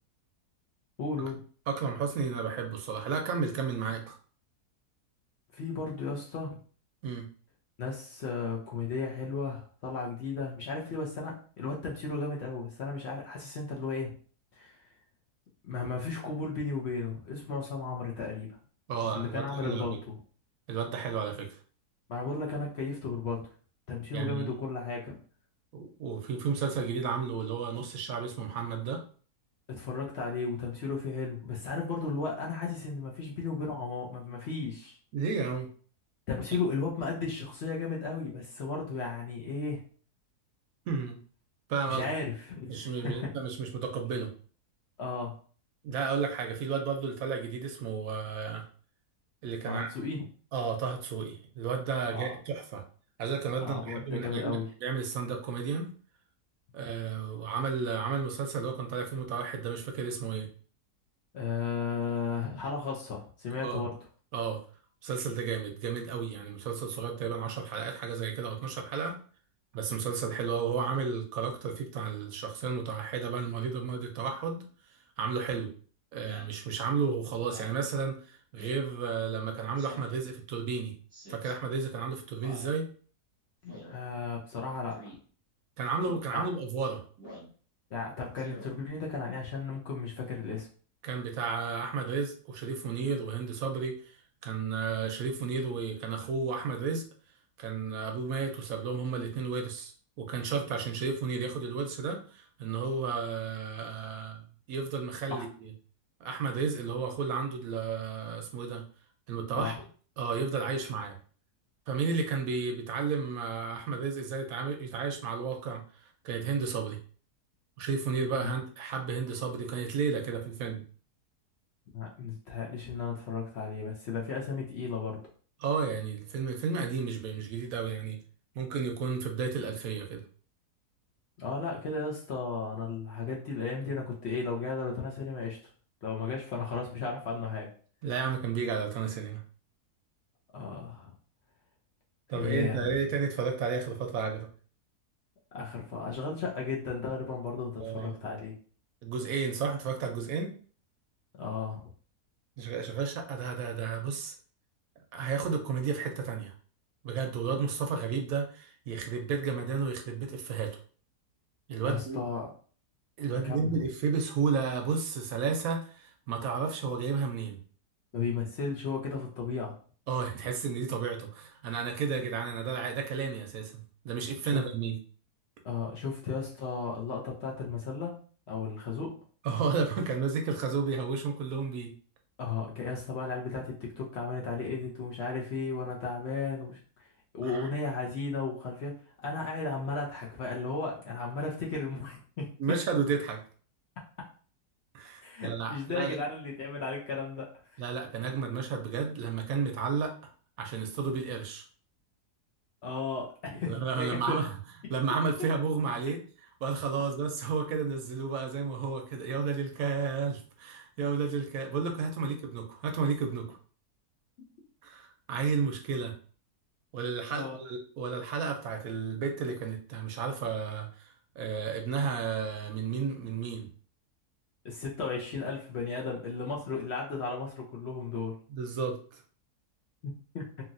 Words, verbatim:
قولوا. اكرم حسني انا بحبه الصراحه. لا كمل كمل معاك. في برضه يا اسطى امم. ناس آه، كوميدية حلوة طالعة جديدة، مش عارف ليه، بس أنا الواد تمثيله جامد أوي، بس أنا مش عارف، حاسس أنت اللي هو إيه، ما, ما فيش قبول بيني وبينه. اسمه عصام عمرو تقريبا، اه اللي كان الواد عامل حلو. البالتو. الواد ده حلو على فكره. ما أنا بقول لك أنا اتكيفت بالبالتو، تمثيله جامد يعني وكل حاجة. وفي في مسلسل جديد عامله اللي هو نص الشعب اسمه محمد ده. اتفرجت عليه وتمثيله فيه حلو، بس عارف برضه اللي هو أنا حاسس إن ما فيش بيني وبينه عمار، ما ما فيش. ليه يا عم؟ تمثيله الواد مأدي الشخصية جامد أوي، بس برضه يعني إيه، امم. فاهم مش قصدك. عارف. مش م- انت مش مش متقبله. اه. ده اقول لك حاجه، في الواد برضه اللي طالع جديد اسمه آه، اللي كان طه عامل. دسوقي. اه طه دسوقي الواد ده جاي اه. تحفه. عايز اقول لك الواد ده انا اه الواد بحبه ده من جامد ايام قوي. بيعمل ستاند اب كوميديان. آه وعمل عمل مسلسل اللي هو كان طالع فيه متوحد ده، مش فاكر اسمه ايه. أه حالة خاصة سمعته اه. برضه. اه المسلسل ده جامد جامد قوي يعني. مسلسل صغير تقريبا عشر حلقات حاجه زي كده او اتناشر حلقه. بس مسلسل حلو أوي، وهو عامل الكاركتر فيه بتاع الشخصيه المتوحده بقى، المريض المريض التوحد. عامله حلو. آه مش مش عامله وخلاص يعني مثلا. غير آه لما كان عامله احمد رزق في التوربيني. فاكر احمد رزق كان عامله في التوربيني ازاي؟ أه بصراحة لا. كان عامله كان عامله لا بافواره. يعني طب كان التربيني ده كان عليه، عشان ممكن مش فاكر الاسم. كان بتاع احمد رزق وشريف منير وهند صبري. كان آه، شريف منير وكان اخوه احمد رزق. كان ابوه مات وساب لهم هما الاتنين ورث، وكان شرط عشان شريف منير ياخد الورث ده ان هو آه، يفضل صح. مخلي احمد رزق اللي هو اخوه اللي عنده ال- اسمه ايه ده، المتوحد. اه. اه يفضل عايش معاه. فمين اللي كان بي- بيتعلم آه، احمد رزق ازاي يتعامل يتعايش مع الواقع؟ كانت هند صبري. وشريف منير بقى هند- حب هند صبري، كانت ليلة كده في الفيلم. ما متهيأليش إن أنا اتفرجت عليه، بس ده في أسامي تقيلة برضه. اه يعني الفيلم الفيلم قديم، مش مش جديد قوي يعني. ممكن يكون في بداية الألفية كده. اه لا كده يا اسطى. أنا الحاجات دي الأيام دي أنا كنت إيه، لو جه على روتانا سينما قشطة، لو ما جاش فأنا خلاص مش عارف عنه حاجة. لا يا عم كان بيجي على روتانا سينما. اه. طب ايه انت ايه ايه تاني اتفرجت عليه آخر فترة عجبك؟ آخر فأشغال شقة جدا ده غالبا برضه أنت اه اتفرجت عليه. الجزئين صح؟ اتفرجت على الجزئين؟ اه. شغال شغال شقة ده ده ده بص. هياخد الكوميديا في حتة تانية. بجد والواد مصطفى غريب ده يخرب بيت جمدانه ويخرب بيت إفيهاته. يا الواد اسطى الواد بيرمي كمل. الإفيه بسهولة، بص سلاسة. ما تعرفش هو جايبها منين. ما بيمثلش، هو كده في الطبيعة. اه تحس ان دي طبيعته. انا انا كده يا جدعان، انا ده الع- ده كلامي اساسا. ده مش افنا شوف. برميه. اه شفت يا اسطى اللقطة بتاعت المسلة أو الخازوق. اه لما كان ماسك الخازوق بيهوشهم كلهم بيه. اه كان يا اسطى بقى العيال بتاعت التيك توك عملت عليه ايديت ومش عارف ايه، وانا تعبان ومش، واغنية حزينة وخلفية، انا قاعد عمال اضحك بقى، اللي هو انا عمال افتكر الم... مشهد وتضحك. لا مش لا ده يا لا جدعان اللي يتعمل عليه الكلام ده. لا لا كان اجمد مشهد بجد لما كان متعلق عشان يصطادوا بيه القرش. اه. لما عمل لما عمل فيها مغمى عليه. وقال خلاص بس هو كده نزلوه بقى زي ما هو كده يا ولاد الكلب. يا ولاد الكلب بقول لكم هاتوا مليك ابنكم هاتوا مليك ابنكم. عيل مشكلة. ولا الحلقة اه. ولا الحلقة بتاعت البت اللي كانت مش عارفة آه، ابنها من مين من مين. ال ستة وعشرين ألف بني آدم اللي مصر اللي عدت على مصر كلهم دول. بالظبط.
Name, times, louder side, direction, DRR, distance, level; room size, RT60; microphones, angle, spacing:
voice 1, 1.0-1.4 5.5-6.6 7.8-14.1 14.5-14.8 15.6-18.5 19.1-20.0 22.1-23.5 23.9-25.2 29.7-35.0 36.3-39.8 41.9-43.3 45.0-45.3 49.6-50.2 52.1-52.4 53.6-54.7 61.3-64.0 83.6-85.1 86.3-86.5 87.9-90.7 105.3-105.5 109.6-109.8 118.4-118.5 121.9-125.2 131.4-135.6 136.0-137.7 140.5-141.1 142.3-142.9 145.5-148.5 151.4-151.9 161.8-162.5 163.4-163.8 168.1-169.8 174.4-174.6 175.6-178.1 178.5-179.1 182.4-187.1 187.3-192.5 195.2-197.5 197.7-197.9 202.8-204.4 205.4-205.5 212.2-212.3 217.3-217.6 224.6-228.3 230.0-230.5, left 4 dB, 65° left, -1 dB, 0.6 m, -35 dB
voice 2, 1.7-4.2 7.0-7.3 18.9-19.9 20.7-21.5 24.1-24.5 25.7-29.0 35.1-35.7 40.9-41.2 41.7-42.1 42.7-44.3 45.8-48.6 49.4-49.9 50.5-52.8 53.2-55.9 56.7-60.5 63.6-63.9 64.3-64.6 65.0-69.2 69.7-74.6 75.2-75.7 76.1-80.9 81.3-82.9 85.8-87.0 91.0-97.0 97.6-99.9 100.2-104.4 104.7-105.7 106.2-108.8 109.3-109.7 110.2-111.2 111.9-115.8 116.2-117.0 117.8-120.8 125.6-128.2 128.6-130.2 138.0-139.4 142.3-144.5 147.8-148.1 149.0-150.5 152.6-154.4 155.1-156.5 157.0-160.7 161.7-162.2 163.2-167.6 170.1-175.0 179.4-181.9 187.4-187.7 192.6-193.4 194.9-196.2 197.8-200.1 200.6-201.6 203.7-204.6 204.9-206.2 206.6-213.6 214.8-216.1 216.9-223.7 228.5-229.2, right 5 dB, 70° right, 4 dB, 0.9 m, -32 dB
Speech synthesizer, 76.2-76.6 77.4-77.8 78.6-78.9 79.8-80.2 81.1-81.5 82.4-82.7 83.7-84.0 84.9-85.2 86.0-86.3 87.2-87.5 88.3-88.7, right 1 dB, 15° right, 1.1 m, -47 dB
2.8 x 2.7 x 2.5 m, 0.42 s
omnidirectional pair, 1.7 m